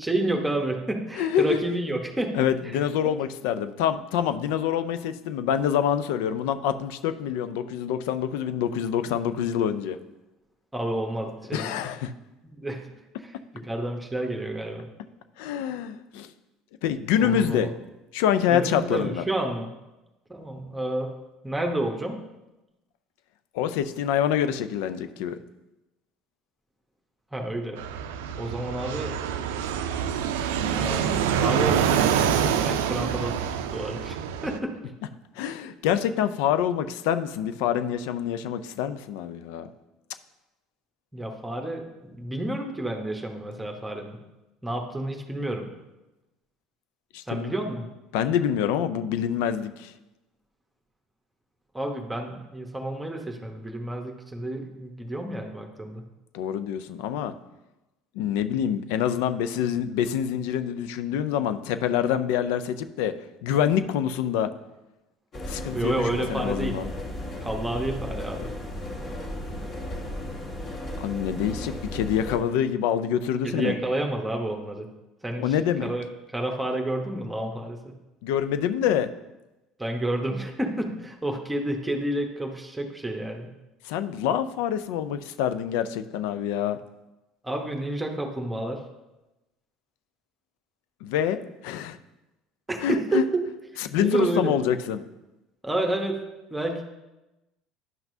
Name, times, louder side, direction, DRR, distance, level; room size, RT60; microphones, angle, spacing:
voice 1, 0.0-2.5 10.7-11.7 12.4-12.9 13.2-14.9 17.2-17.7 18.5-19.7 20.3-21.1 21.4-22.2 27.3-27.8 28.4-29.2 30.7-34.2 34.4-34.7 41.1-44.2 44.6-45.6 47.3-47.9 51.7-56.0 65.7-66.7 67.4-68.5 73.4-74.9 75.2-75.6 75.8-76.0 76.3-77.9 79.8-83.5 87.4-88.8 92.7-93.5 93.7-94.6 95.6-96.2 96.5-96.8, right 1 dB, 10° right, 2 dB, 1.0 m, -30 dB
voice 2, 1.2-1.6 2.3-10.0 11.5-12.1 15.4-16.3 16.8-17.7 18.1-19.3 23.5-25.4 35.4-39.7 47.1-47.5 48.1-49.9 56.3-57.3 58.2-63.1 63.4-64.5 65.5-66.9 71.0-73.8 75.4-75.9 78.2-79.1 83.8-86.8 91.0-92.0 92.8-93.2 93.8-95.0, left 9 dB, 70° left, 12 dB, 0.4 m, -26 dB
Fixed-wing aircraft airplane, 27.8-34.6, right 8 dB, 80° right, 0.4 m, -26 dB
sound 1, 65.3-72.4, left 1 dB, 40° left, 1.8 m, -35 dB
10.5 x 5.8 x 2.7 m, 1.0 s
hypercardioid pair, 70°, 0 cm